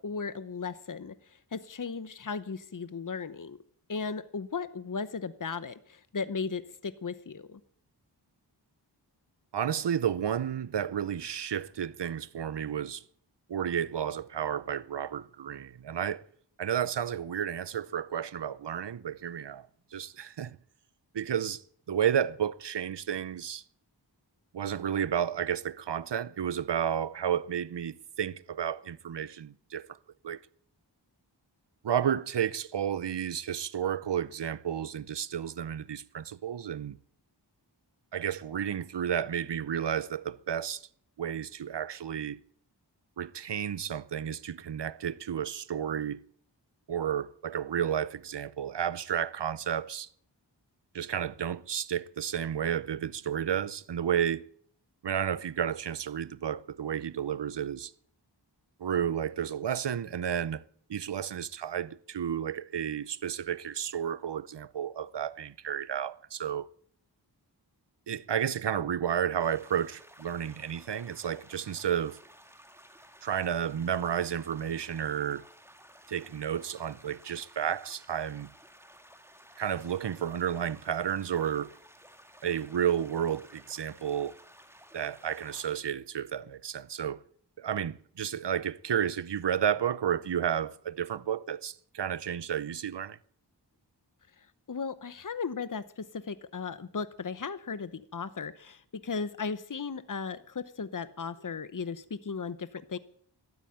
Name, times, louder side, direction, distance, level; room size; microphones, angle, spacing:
voice 1, 0.0-3.6 3.9-7.6 94.7-103.0, left 5 dB, 45° left, 0.9 m, -36 dB
voice 2, 9.5-13.0 13.5-16.2 16.6-19.7 19.9-20.6 21.1-23.6 24.5-30.0 30.2-30.4 31.8-37.0 38.1-40.9 41.2-42.4 43.2-46.2 46.9-50.1 50.9-54.5 55.0-57.9 58.8-60.6 60.9-66.7 68.1-72.2 73.2-75.4 76.1-78.5 79.6-81.7 82.4-84.4 84.9-87.2 87.6-93.2, right 9 dB, 70° right, 0.7 m, -32 dB
sound 1, 69.4-85.8, equal, 5° right, 2.1 m, -55 dB
13.0 x 12.5 x 8.9 m
wide cardioid pair, 45°, 43 cm